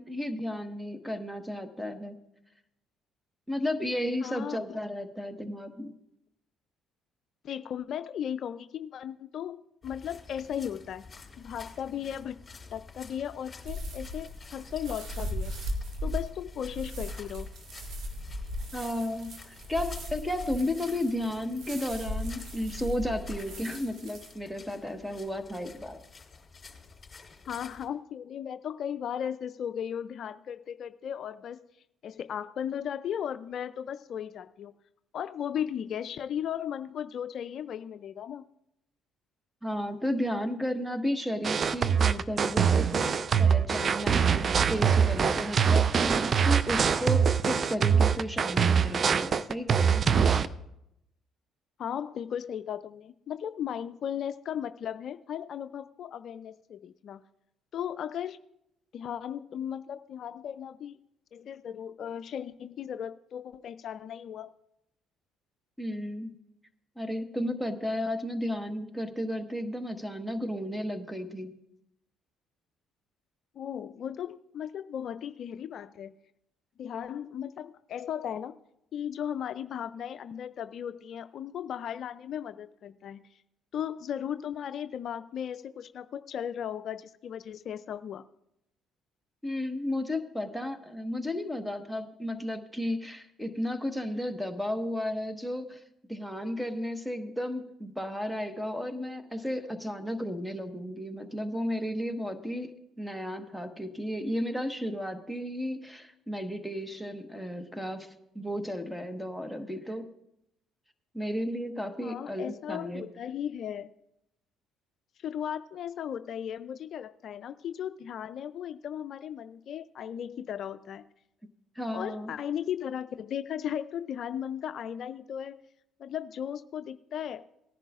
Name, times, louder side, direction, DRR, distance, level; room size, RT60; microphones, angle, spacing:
voice 1, 0.0-2.2 3.5-5.9 18.7-26.0 39.6-50.1 65.8-66.3 67.0-71.5 89.4-95.8 96.1-110.1 111.1-113.1 121.7-122.3, left 1 dB, ahead, 8 dB, 1.3 m, -33 dB
voice 2, 4.2-4.8 7.4-11.1 11.4-12.4 12.7-15.7 16.0-17.5 27.5-31.6 32.0-34.7 35.1-38.4 51.8-57.2 57.7-58.4 58.9-61.0 61.3-64.5 73.6-76.1 76.8-78.5 78.9-83.4 83.7-88.2 112.0-113.9 115.2-121.0 121.9-125.6 126.0-127.5, left 9 dB, 60° left, 12 dB, 0.3 m, -36 dB
sound 1, 9.8-27.9, left 4 dB, 30° left, 3.7 m, -51 dB
sound 2, 13.7-24.3, equal, 65° right, 2.0 m, -38 dB
sound 3, 41.4-50.5, right 7 dB, 45° right, 0.5 m, -24 dB
18.5 x 10.5 x 2.4 m, 0.82 s
hypercardioid pair, 60°, 0 cm